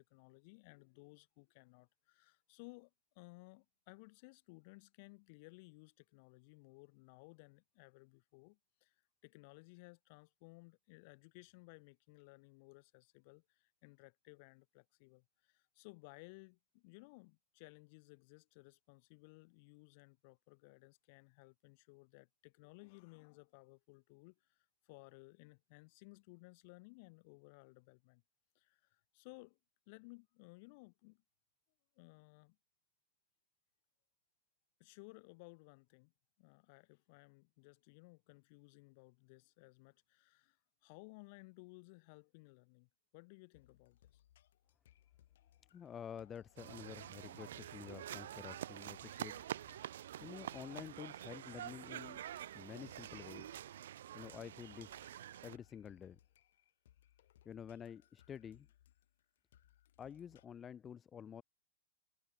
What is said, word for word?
technology and those who cannot. So uh, I would say students can clearly use technology more now than ever before. Technology has transformed e- education by making learning more accessible, interactive, and flexible. So while you know challenges exist, responsible use and proper guidance can help ensure that technology remains a powerful tool for uh, enhancing students' learning and overall development. So let me, uh, you know, uh, sure about one thing. Uh, I, if I'm just you know confusing about this as much, how online tools helping learning? What do you think about this? Uh, that's another very good question you have. Thanks for asking. I appreciate. You know, online tools help learning in many simple ways. You know, I feel this every single day. You know, when I study, I use online tools almost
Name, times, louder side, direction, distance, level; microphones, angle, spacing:
voice 1, 0.0-2.9 3.2-9.0 9.2-28.2 28.6-29.6 29.9-31.2 32.0-32.6 34.8-36.1 36.4-44.2, left 28 dB, 50° left, 2.1 m, -59 dB
sound 1, 43.5-60.5, left 12 dB, 75° left, 6.5 m, -69 dB
voice 2, 45.7-49.3 49.7-49.8 50.2-52.2 52.5-53.6 54.1-55.2 55.4-56.2 57.4-58.7 60.0-61.4, left 8 dB, 20° left, 0.8 m, -50 dB
sound 2, 46.6-55.6, right 11 dB, 75° right, 0.6 m, -47 dB
hypercardioid pair, 130°, 0 cm